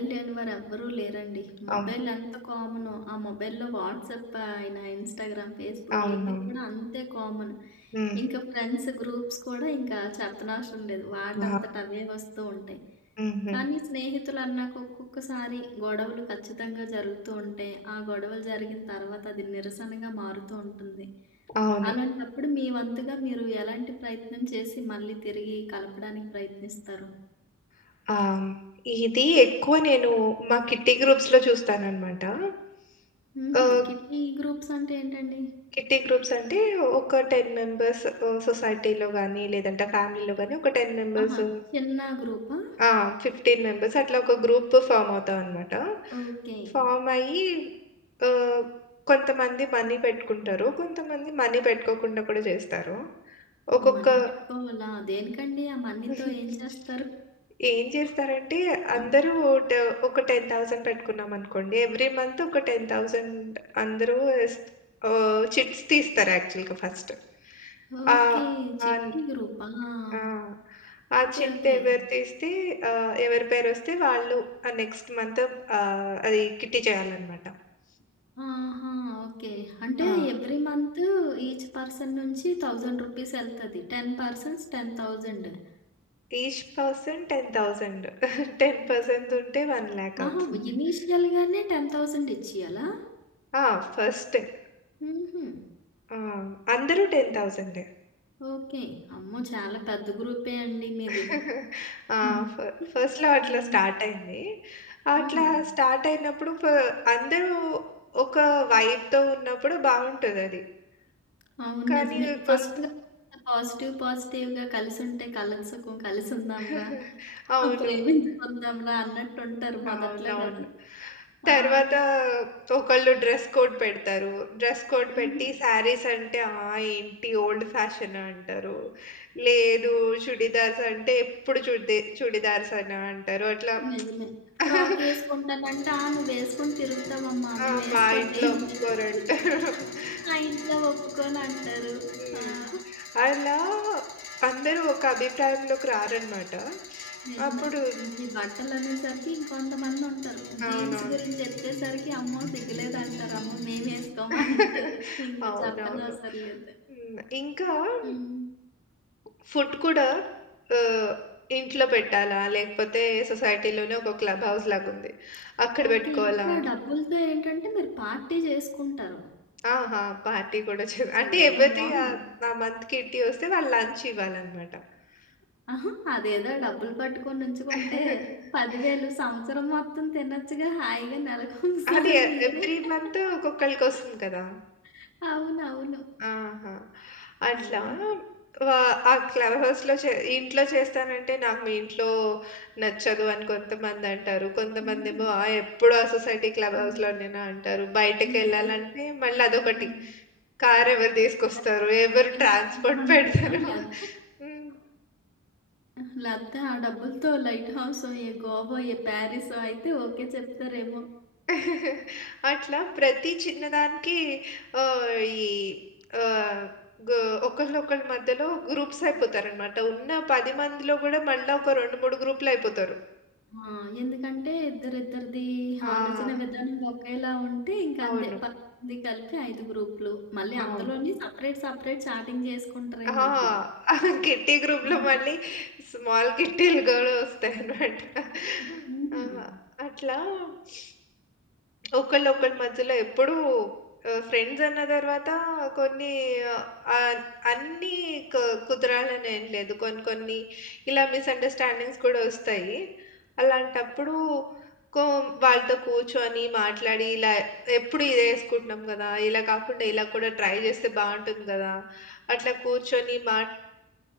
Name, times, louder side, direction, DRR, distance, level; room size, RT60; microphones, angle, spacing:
voice 1, 0.0-7.9 8.1-12.8 13.5-14.9 15.1-21.1 21.8-27.1 33.3-33.8 34.1-35.5 41.2-42.7 46.1-46.8 53.8-54.2 54.5-57.0 58.9-59.0 67.9-70.2 71.2-72.0 78.4-85.6 90.2-93.0 95.0-95.6 98.4-101.3 102.2-102.4 103.4-103.8 105.2-105.6 111.6-112.9 113.5-116.9 117.6-120.7 121.4-121.9 125.2-125.5 133.8-134.3 134.7-138.8 139.1-139.2 140.2-142.8 147.2-147.7 148.0-156.6 158.0-158.5 165.8-169.2 171.2-172.2 175.7-178.2 178.5-182.7 184.9-186.0 187.5-188.0 194.8-195.3 196.8-197.0 198.2-198.7 199.6-200.0 202.3-202.5 202.9-203.8 206.0-211.1 223.5-228.3 228.8-233.3 234.8-235.0 238.9-239.5, left 2 dB, 90° left, 1 dB, 4.1 m, -31 dB
voice 2, 5.9-6.5 7.9-8.3 11.3-11.6 13.2-13.7 21.5-21.9 28.1-28.6 28.8-32.5 33.5-33.8 35.9-41.6 42.8-46.3 46.7-47.7 48.2-48.7 49.1-53.4 53.7-54.3 56.1-56.3 57.6-64.6 65.0-67.2 67.4-67.7 68.1-68.4 68.8-69.1 70.1-77.5 80.0-80.3 86.3-90.8 93.5-94.5 96.1-97.9 101.1-107.8 108.1-110.6 111.9-112.7 116.6-117.9 119.9-120.6 120.9-133.8 134.6-135.2 137.6-138.5 138.8-140.3 142.2-144.1 144.4-148.0 150.6-151.1 154.3-156.5 156.9-158.2 159.5-160.3 160.7-161.2 161.5-166.6 169.6-174.8 177.7-178.5 181.9-184.6 186.2-188.2 188.6-200.2 200.6-204.8 211.5-215.8 216.1-216.7 217.0-223.0 225.8-226.4 228.0-228.4 230.6-230.9 233.0-238.9 239.1-239.5 239.8-240.9 241.9-243.7 244.0-253.1 253.4-254.5 254.9-263.5, left 3 dB, 40° left, 9 dB, 1.4 m, -25 dB
Guitar loop large DJ, 135.6-154.1, left 4 dB, 70° left, 3.9 m, -41 dB
24.0 x 23.5 x 7.0 m, 0.89 s
head